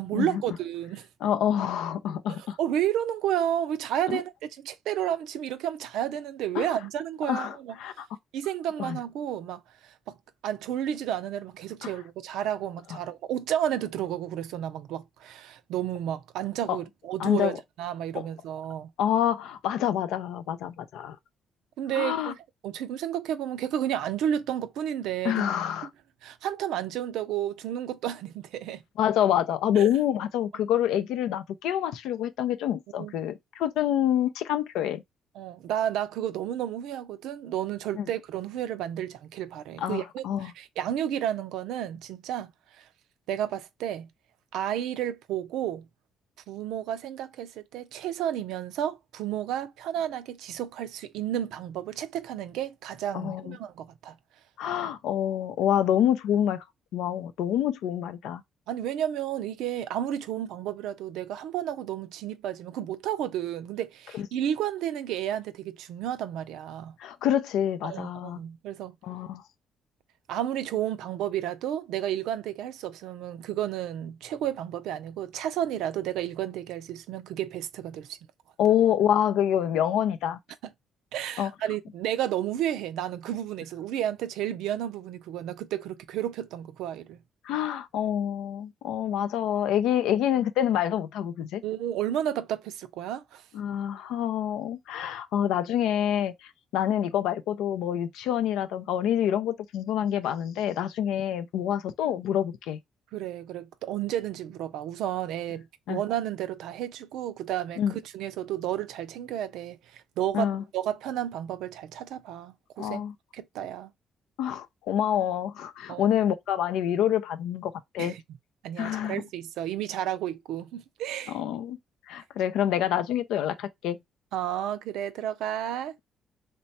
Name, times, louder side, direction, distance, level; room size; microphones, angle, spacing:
voice 1, 0.0-1.1 2.3-4.3 4.6-7.8 8.3-10.2 10.4-18.9 21.8-22.4 22.6-25.5 26.2-28.8 29.7-29.9 33.0-33.1 35.4-42.9 43.3-44.1 44.5-45.9 46.5-54.2 58.7-67.0 67.8-69.0 70.3-78.2 81.1-87.2 91.6-93.4 103.1-113.0 113.3-113.9 115.9-116.1 118.0-118.2 118.6-121.4 124.3-126.0, right 11 dB, 90° right, 0.4 m, -32 dB
voice 2, 1.2-2.6 4.1-4.2 6.6-6.7 7.3-8.1 8.8-9.0 11.8-11.9 16.7-16.8 17.2-17.6 18.1-18.2 19.0-21.2 21.9-22.3 25.2-25.9 29.0-35.0 38.0-38.1 39.8-40.5 53.1-53.6 54.6-56.6 56.9-58.4 64.1-64.3 67.0-68.4 69.0-69.4 78.6-80.4 81.4-81.5 87.4-91.6 93.5-102.8 105.9-106.0 107.8-108.0 110.3-110.6 112.8-113.1 114.4-118.1 118.8-119.1 121.3-121.8 122.1-124.0, left 10 dB, 90° left, 0.4 m, -27 dB
3.2 x 2.2 x 4.0 m
cardioid pair, 90°, 0 cm